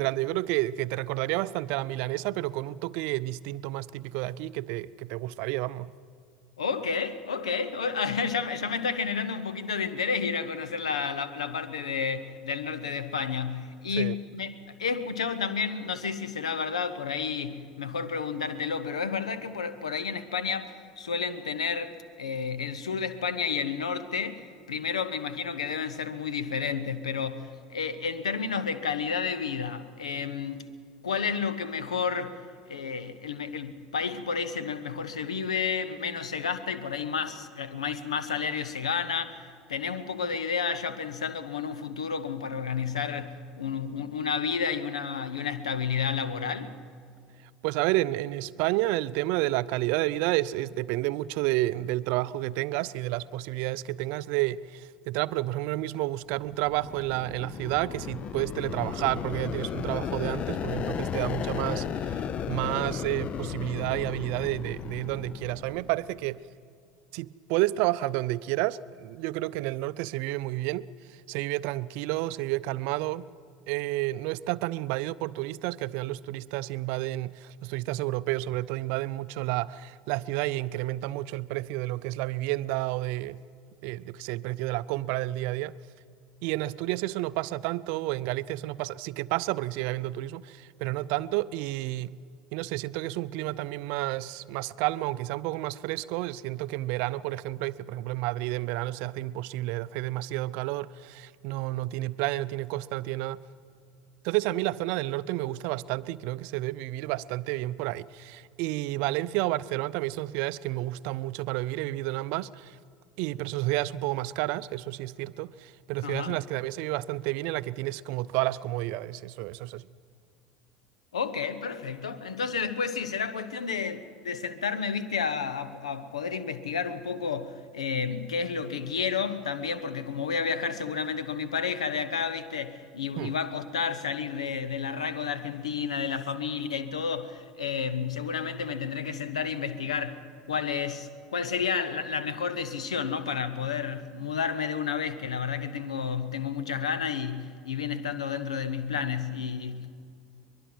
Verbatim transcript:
grande. Yo creo que, que te recordaría bastante a la milanesa, pero con un toque distinto más típico de aquí que te, que te gustaría, vamos. Ok, ok. Ya, me- ya me está generando un poquito de interés ir a conocer la, la- la parte de- del norte de España. Y Sí. me- he escuchado también, no sé si será verdad, por ahí mejor preguntártelo, pero es verdad que por, por ahí en España suelen tener eh, el sur de España y el norte. Primero me imagino que deben ser muy diferentes, pero eh, en términos de calidad de vida, em, ¿cuál es lo que mejor, eh, el, me- el país por ahí se, me- mejor se vive, menos se gasta y por ahí más, más, más salario se gana? ¿Tenés un poco de idea ya pensando como en un futuro, como para organizar un- un- una vida y una, y una estabilidad laboral? Pues a ver, en, en España el tema de la calidad de vida es, es- depende mucho de- del trabajo que tengas y de las posibilidades que tengas de, de trabajo. Porque, por ejemplo, ahora mismo buscar un trabajo en la, en la ciudad, que si puedes teletrabajar porque ya tienes un trabajo de antes, por ejemplo, que te da mucha más, más eh, posibilidad y habilidad de, de- de ir donde quieras. A mí me parece que si puedes trabajar donde quieras, yo creo que en el norte se vive muy bien, se vive tranquilo, se vive calmado, eh, no está tan invadido por turistas, que al final los turistas invaden, los turistas europeos sobre todo invaden mucho la, la ciudad y incrementan mucho el precio de lo que es la vivienda o de, de, yo qué sé, el precio de la compra del día a día. Y en Asturias eso no pasa tanto, o en Galicia eso no pasa, sí que pasa porque sigue habiendo turismo, pero no tanto. Y, y no sé, siento que es un clima también más, más calma, aunque sea un poco más fresco. Siento que en verano, por ejemplo, dice, por ejemplo, en Madrid en verano se hace imposible, hace demasiado calor, no, no tiene playa, no tiene costa, no tiene nada. Entonces a mí la zona del norte me gusta bastante y creo que se debe vivir bastante bien por ahí. Y Valencia o Barcelona también son ciudades que me gustan mucho para vivir, he vivido en ambas, y, pero son ciudades un poco más caras, eso sí es cierto, pero ciudades en las que Ajá. también se vive bastante bien, en las que tienes como todas las comodidades, eso, eso es así. Ok, perfecto. Entonces después sí, será cuestión de, de sentarme, viste, a, a- a poder investigar un poco eh, qué es lo que quiero también, porque como voy a viajar seguramente con mi pareja de acá, viste, y, y va a Hmm. costar salir de- del arraigo de Argentina, de la familia y todo, eh, seguramente me tendré que sentar e investigar cuál es, cuál sería la, la mejor decisión, ¿no? Para poder mudarme de una vez, que la verdad que tengo, tengo muchas ganas y, y viene estando dentro de mis planes. Y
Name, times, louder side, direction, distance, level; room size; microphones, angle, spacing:
voice 1, 0.0-5.9 14.0-14.1 47.6-66.4 67.1-73.3 73.7-83.4 83.8-85.8 86.4-92.1 92.5-103.4 104.2-112.8 113.2-119.9 133.2-133.4, right 17 dB, 60° right, 0.5 m, -30 dB
voice 2, 6.6-30.7 31.0-32.4 32.7-46.8 116.0-116.3 121.1-149.9, left 6 dB, 80° left, 0.9 m, -31 dB
sound 1, 56.4-66.2, left 8 dB, 40° left, 0.7 m, -35 dB
23.5 x 21.5 x 6.1 m
figure-of-eight pair, 70°, 3 cm